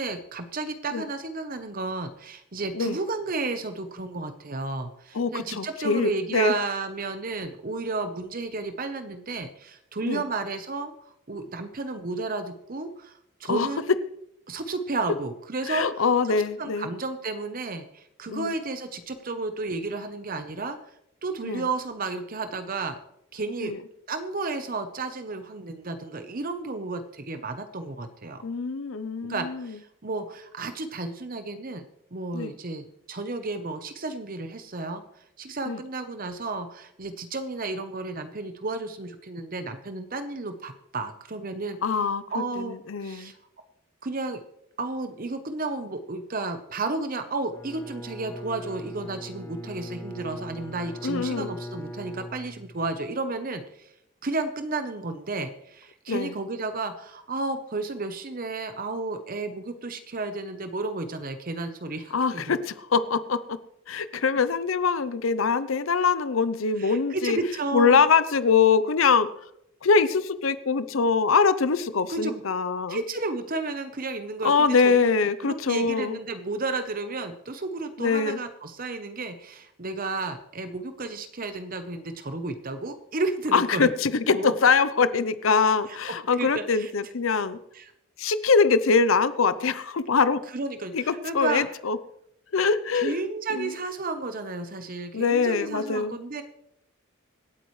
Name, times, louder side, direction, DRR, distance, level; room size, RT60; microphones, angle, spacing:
voice 1, 0.0-13.9 14.5-16.0 16.6-20.8 21.2-23.0 23.3-23.7 24.1-28.4 29.3-31.9 32.1-35.0 35.4-41.8 42.3-43.4 44.0-44.4 44.8-53.9 54.2-62.6 66.8-68.1 72.1-72.4 72.9-75.1 75.4-83.9 84.3-84.5 85.9-86.0 86.4-86.9 87.7-87.9 90.5-91.7 92.9-96.4, right 3 dB, 45° right, 9 dB, 0.9 m, -32 dB
voice 2, 5.1-6.5 10.0-10.2 13.5-13.7 15.7-16.9 18.3-18.5 21.4-21.6 23.6-23.8 28.4-29.7 32.3-32.5 35.7-35.8 41.8-43.3 51.0-51.5 56.1-56.3 62.1-63.6 63.9-67.4 67.7-69.3 69.8-73.0 74.4-76.2 78.0-78.4 83.5-87.6 88.2-90.4 90.9-91.0 91.3-92.0 92.5-93.2 93.5-93.7 95.1-96.2, left 5 dB, 85° left, 14 dB, 0.7 m, -23 dB
Bowed string instrument, 47.5-53.0, equal, 15° left, 1.0 m, -40 dB
25.5 x 8.7 x 3.2 m, 0.77 s
head